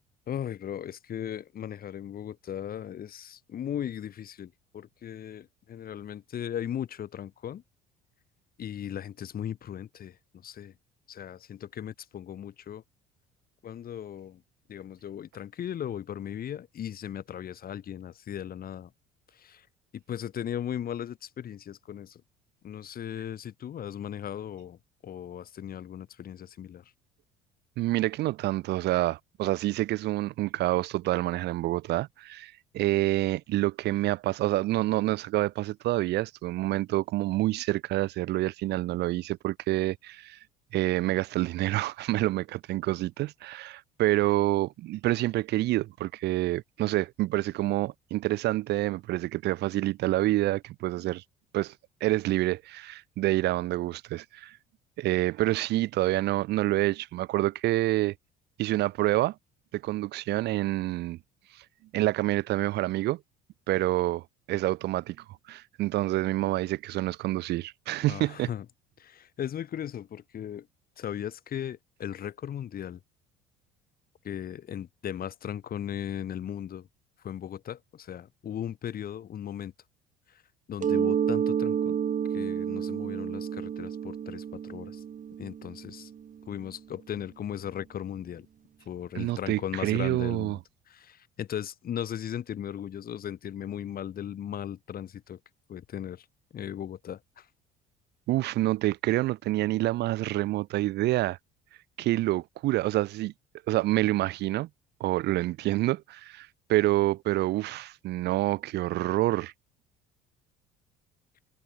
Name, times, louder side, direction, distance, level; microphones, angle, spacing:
voice 1, 0.3-7.6 8.6-10.7 11.1-12.8 13.6-14.4 14.7-18.9 19.3-19.7 19.9-22.2 22.6-26.9 68.1-68.7 69.0-70.7 71.0-73.0 74.2-76.9 77.2-79.7 80.3-80.4 80.7-82.0 82.3-85.0 85.4-86.1 86.5-88.5 88.9-90.6 90.9-95.4 95.7-96.3 96.5-97.5, left 10 dB, 50° left, 4.1 m, -37 dB
voice 2, 27.8-40.4 40.7-51.2 51.5-51.7 52.0-54.6 55.0-58.1 58.6-59.3 59.7-61.2 61.9-63.2 63.7-65.2 65.5-68.5 89.1-90.6 98.3-101.4 102.0-103.3 103.7-104.7 105.0-109.5, right 17 dB, 60° right, 0.9 m, -27 dB
Mallet percussion, 80.8-86.4, right 8 dB, 45° right, 2.8 m, -30 dB
hypercardioid pair, 65°, 19 cm